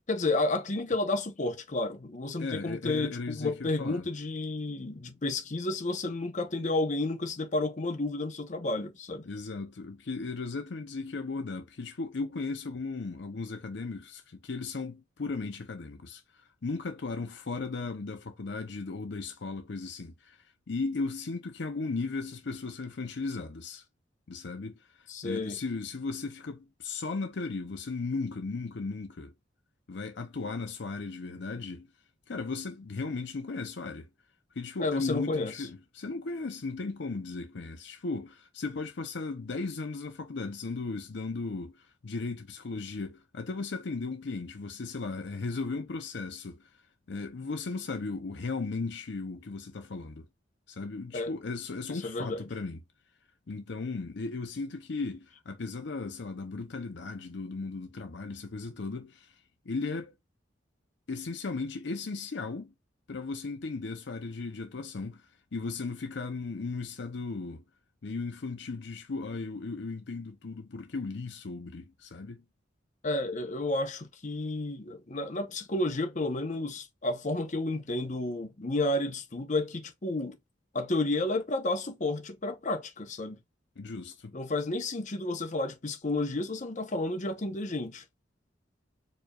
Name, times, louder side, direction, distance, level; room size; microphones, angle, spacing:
voice 1, 0.1-9.3 25.1-25.6 34.8-35.5 51.1-51.3 51.9-52.4 73.0-80.4 80.7-83.4 84.3-88.0, left 2 dB, 40° left, 0.8 m, -31 dB
voice 2, 2.4-4.0 9.2-20.4 20.7-23.8 24.3-29.3 29.9-31.9 32.3-34.1 34.5-46.7 47.1-50.3 50.7-52.8 53.5-59.4 59.7-60.1 61.1-62.7 63.1-67.6 68.0-72.4 83.8-84.3, left 3 dB, 65° left, 0.6 m, -36 dB
4.6 x 3.1 x 2.3 m
head